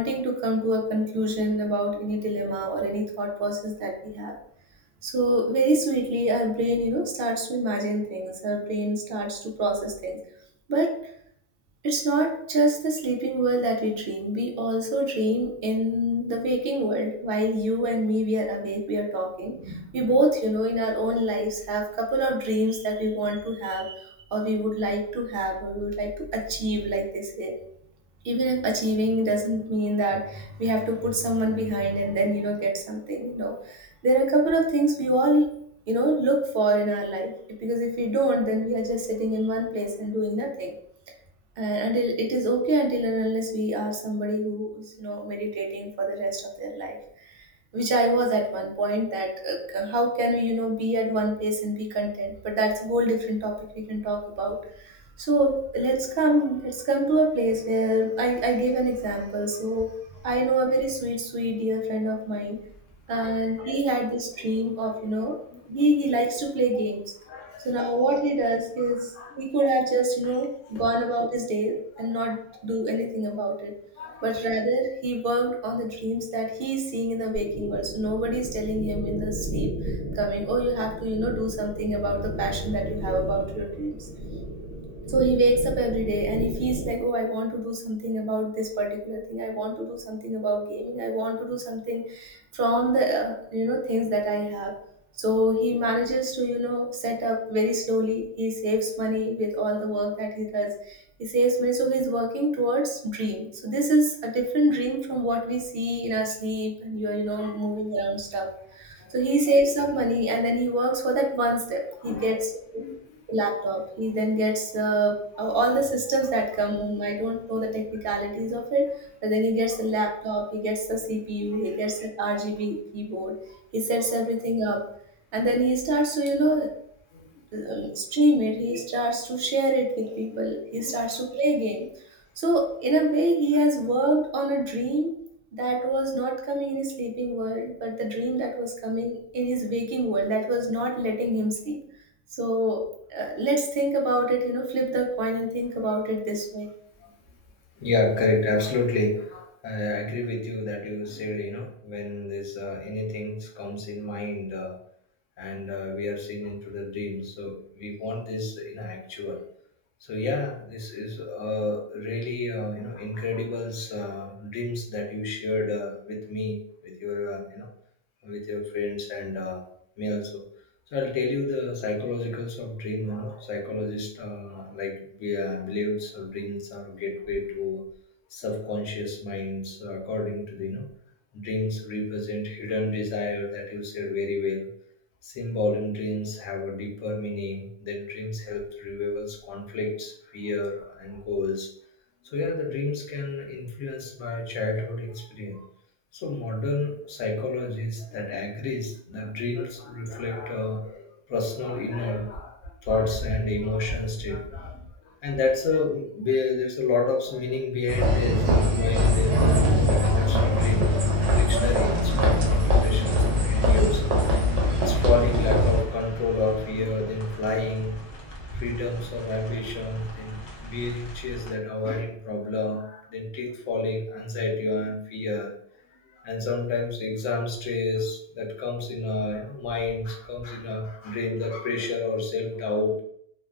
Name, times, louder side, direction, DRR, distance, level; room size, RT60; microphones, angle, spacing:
voice 1, 0.0-4.3 5.0-10.2 10.7-11.0 11.8-27.5 28.2-35.5 35.9-37.3 37.6-40.8 41.6-47.5 47.7-59.9 60.2-62.6 63.1-65.4 65.7-67.1 67.6-73.7 74.2-84.1 85.1-94.8 95.2-112.8 113.3-123.4 123.7-124.9 125.3-126.8 127.5-131.9 132.4-135.2 135.5-141.8 142.4-146.7, right 1 dB, 60° right, 2 dB, 0.6 m, -26 dB
voice 2, 67.3-67.7 69.2-69.3 70.7-70.9 72.0-72.1 74.0-74.2 107.3-107.6 108.9-109.1 112.0-112.3 112.8-113.0 115.4-115.5 119.7-119.8 127.1-127.3 130.8-130.9 145.8-146.0 147.0-147.1 147.8-154.8 155.4-159.4 160.0-167.7 168.2-169.6 170.0-170.4 170.9-177.8 178.3-180.9 181.3-184.7 185.2-191.7 192.2-195.7 196.1-201.0 201.3-204.8 205.2-214.3 214.8-218.0 218.5-225.5 226.2-233.0, left 3 dB, 90° left, 1 dB, 1.0 m, -30 dB
sound 1, 77.4-87.0, right 1 dB, 60° left, 0.9 m, -33 dB
sound 2, 207.9-215.8, left 1 dB, 85° right, 1.0 m, -21 dB
sound 3, 209.0-221.5, equal, 45° left, 0.3 m, -39 dB
2.6 x 2.2 x 2.3 m, 0.66 s
omnidirectional pair, 1.2 m